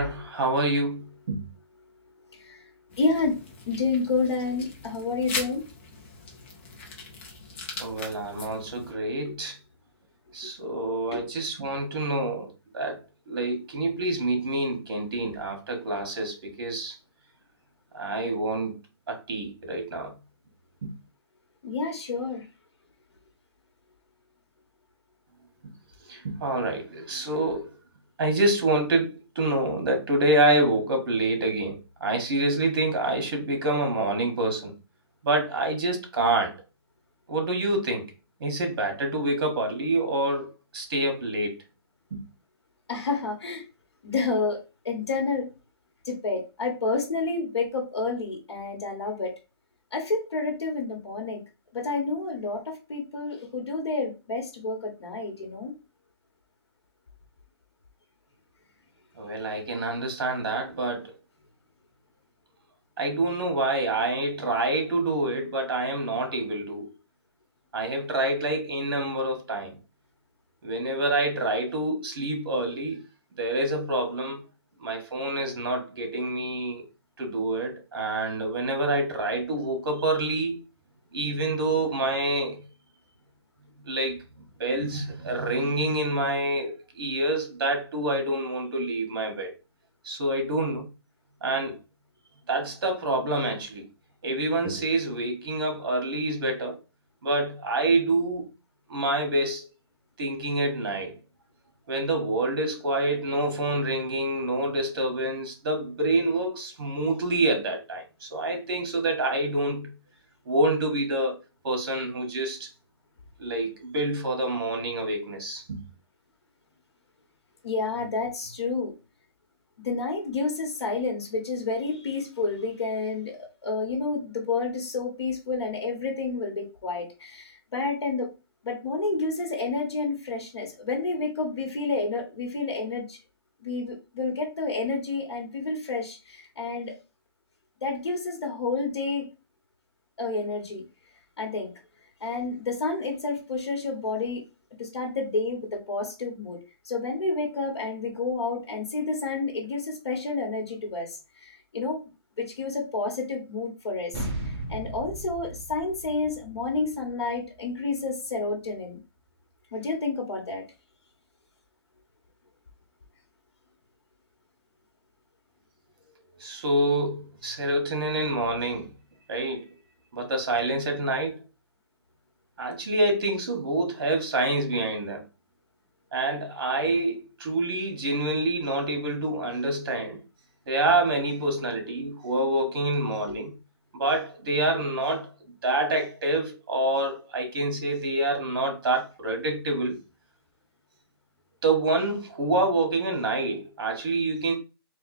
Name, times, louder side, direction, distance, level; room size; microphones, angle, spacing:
voice 1, 0.0-1.4 7.8-9.6 10.3-13.0 13.3-17.0 17.9-18.8 19.1-20.2 20.8-20.9 26.1-27.7 28.2-34.7 35.2-36.6 37.3-38.1 38.4-41.6 42.1-42.2 59.2-61.1 63.0-66.9 67.7-69.8 70.6-73.0 73.4-74.4 74.8-76.9 77.2-80.6 81.1-82.6 83.8-84.2 84.6-89.5 90.0-90.9 91.4-91.8 92.5-93.9 94.2-96.8 97.2-98.5 98.9-99.6 100.2-101.1 101.9-109.9 110.5-111.4 111.6-112.7 113.4-115.8 166.4-168.9 169.3-169.7 170.1-171.4 172.6-175.2 176.1-180.2 180.7-183.5 183.9-185.3 185.6-190.0 191.6-194.5, right 2 dB, 55° right, 1.8 m, -27 dB
sound 1, 2.9-8.9, left 3 dB, 25° left, 1.0 m, -40 dB
voice 2, 3.0-3.4 3.7-5.6 11.1-11.2 21.6-22.4 42.9-43.6 44.0-44.6 44.8-45.5 46.0-49.3 49.9-51.4 51.7-55.7 117.6-118.9 119.8-123.3 123.6-128.3 128.6-133.2 133.6-136.9 137.8-139.3 140.2-140.8 141.4-141.7 142.2-144.4 144.8-146.6 146.8-151.2 151.7-152.0 152.4-154.2 154.7-159.0 159.7-160.6, left 3 dB, 70° left, 1.5 m, -29 dB
sound 2, 154.1-158.9, right 1 dB, 15° right, 1.0 m, -37 dB
3.6 x 2.8 x 4.3 m
hypercardioid pair, 165°, 14 cm